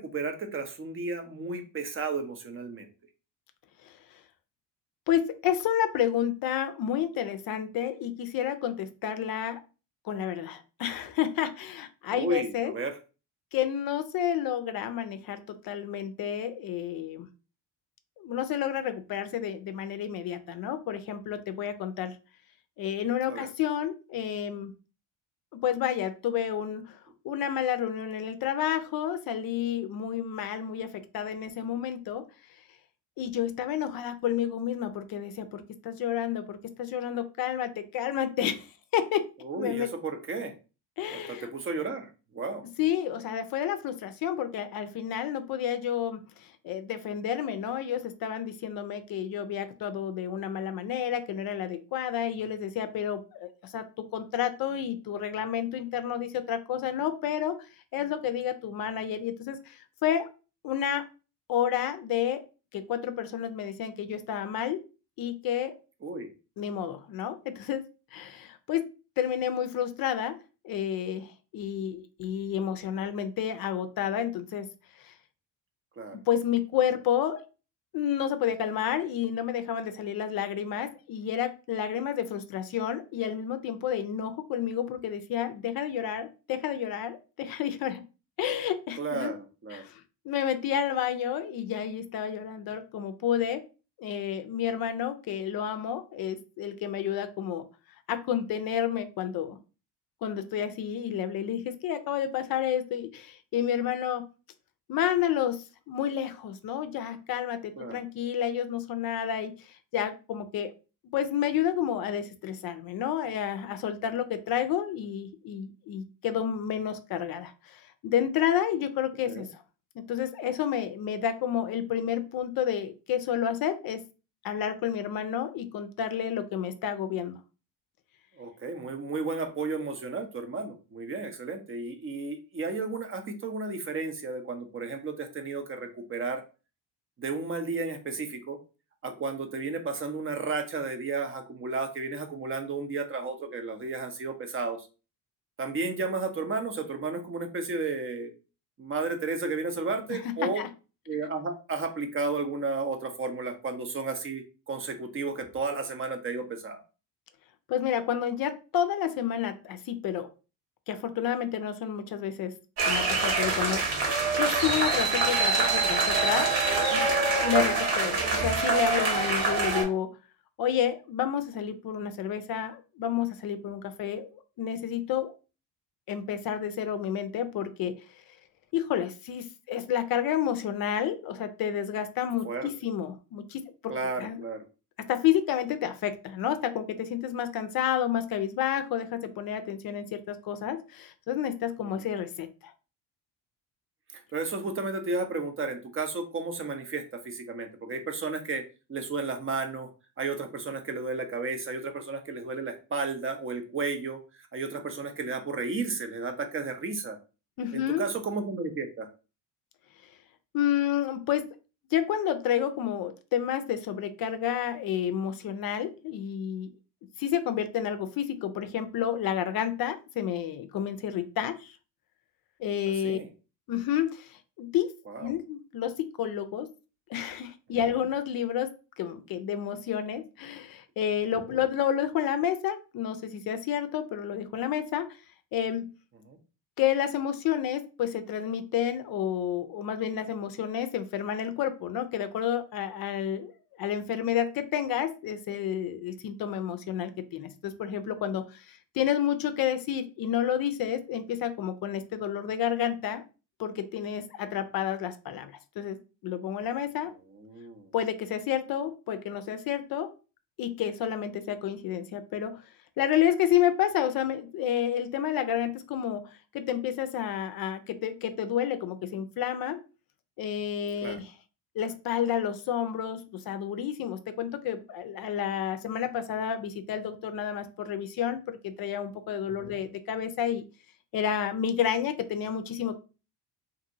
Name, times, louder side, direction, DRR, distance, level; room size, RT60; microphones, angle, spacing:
voice 1, 0.0-2.9 12.1-13.0 23.3-23.5 39.4-40.5 41.1-42.6 66.0-66.3 76.0-76.2 89.0-89.4 89.6-89.8 107.8-108.0 119.3-119.5 128.4-136.4 137.2-138.6 139.0-144.9 145.6-148.3 148.8-150.6 151.1-156.8 167.6-167.7 182.4-182.7 183.9-184.7 191.8-192.0 194.1-198.6 198.9-199.9 200.2-204.2 204.5-207.2 207.7-209.1 222.9-223.3 225.1-225.3 231.5-231.6 236.3-236.4 257.3-257.9 271.0-271.2 279.6-279.8, right 3 dB, 30° right, 6 dB, 0.6 m, -33 dB
voice 2, 5.1-9.6 10.0-12.7 13.5-17.3 18.2-22.1 22.8-24.7 25.5-27.0 27.2-32.2 33.2-38.7 38.9-39.3 39.5-39.9 41.0-41.5 42.8-57.6 57.9-60.3 60.6-61.1 61.5-62.4 62.7-64.8 65.2-65.7 66.6-67.9 68.1-68.8 69.2-70.4 70.6-74.7 75.0-75.1 76.1-77.4 77.9-88.0 88.4-89.3 89.7-93.6 94.0-97.6 98.1-99.6 100.2-104.3 104.9-109.7 109.9-110.7 111.1-119.5 120.0-124.1 124.4-127.4 150.1-150.7 157.7-160.3 160.9-162.6 162.9-166.5 166.9-167.1 167.4-170.1 170.6-174.3 174.6-175.3 176.1-178.0 178.7-184.4 185.0-192.7 207.6-208.1 210.5-211.4 211.9-216.7 217.2-221.7 222.6-223.2 223.7-224.9 225.2-226.7 227.1-235.1 235.5-235.9 236.8-243.5 243.8-253.2 253.6-257.1 257.9-260.1 260.6-262.6 263.0-269.8 270.4-271.3 271.8-280.6 281.1-283.0, left 10 dB, 50° left, 9 dB, 0.5 m, -30 dB
sound 1, 162.8-169.8, right 3 dB, 65° right, 1.4 m, -25 dB
2.7 x 2.6 x 2.6 m, 0.32 s
supercardioid pair, 70°, 47 cm